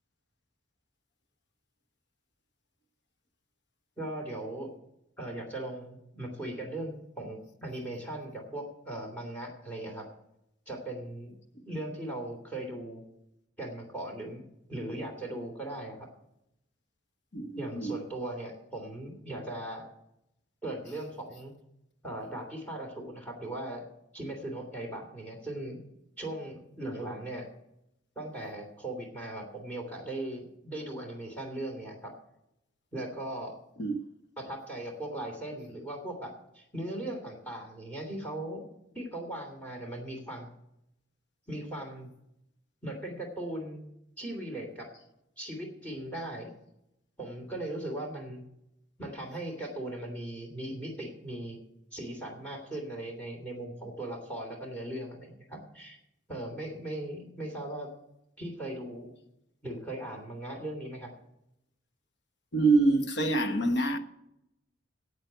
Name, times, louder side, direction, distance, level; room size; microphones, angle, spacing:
voice 1, 4.0-4.7 5.2-10.1 10.7-11.3 11.7-13.0 13.6-14.4 14.7-16.1 17.5-19.8 20.6-21.5 22.0-23.8 24.1-25.8 26.2-27.4 28.1-32.1 32.9-33.6 34.4-38.7 38.9-40.5 41.5-42.1 42.8-43.8 44.2-44.9 45.4-46.5 47.2-48.4 49.0-51.6 51.9-56.0 56.3-57.9 58.4-59.1 59.6-61.1, right 1 dB, 5° left, 3.0 m, -38 dB
voice 2, 17.3-18.0 33.8-34.0 62.5-64.0, right 2 dB, 60° left, 1.1 m, -26 dB
9.0 x 8.6 x 8.0 m
head